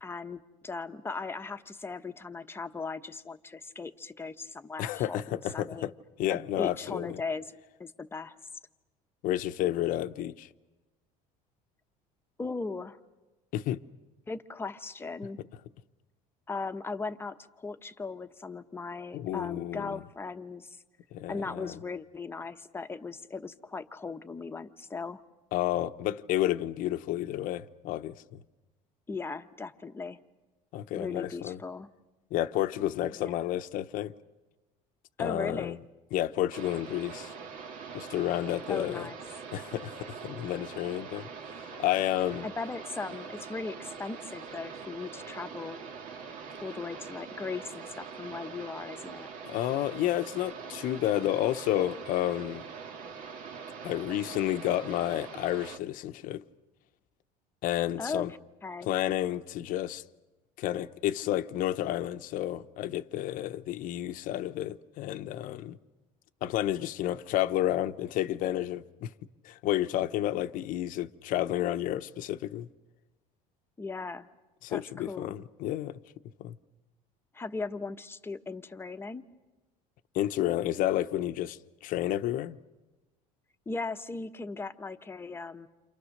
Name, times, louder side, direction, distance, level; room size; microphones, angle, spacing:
voice 1, 0.0-5.9 6.3-8.3 12.4-13.0 14.3-15.4 16.5-20.7 21.3-25.2 29.1-30.2 30.9-31.9 33.1-33.5 35.2-35.8 38.7-39.2 42.4-45.8 46.6-49.3 58.0-58.9 73.8-74.3 74.7-75.3 77.3-79.2 83.7-85.7, left 4 dB, 15° left, 1.0 m, -38 dB
voice 2, 4.8-5.9 6.2-7.2 9.2-10.5 13.5-13.8 19.1-20.0 21.1-21.7 25.5-28.4 30.7-31.6 32.3-34.1 35.2-35.8 36.1-37.3 37.9-39.1 39.5-41.3 41.8-42.5 49.4-52.6 53.8-56.4 57.6-58.3 58.9-60.0 60.6-65.8 66.4-69.1 69.4-72.7 74.6-76.0 76.4-76.6 80.1-82.6, left 13 dB, 60° left, 0.9 m, -31 dB
sound 1, 36.5-55.8, right 6 dB, 60° right, 1.9 m, -43 dB
29.0 x 26.5 x 6.6 m
cardioid pair, 130°, 15 cm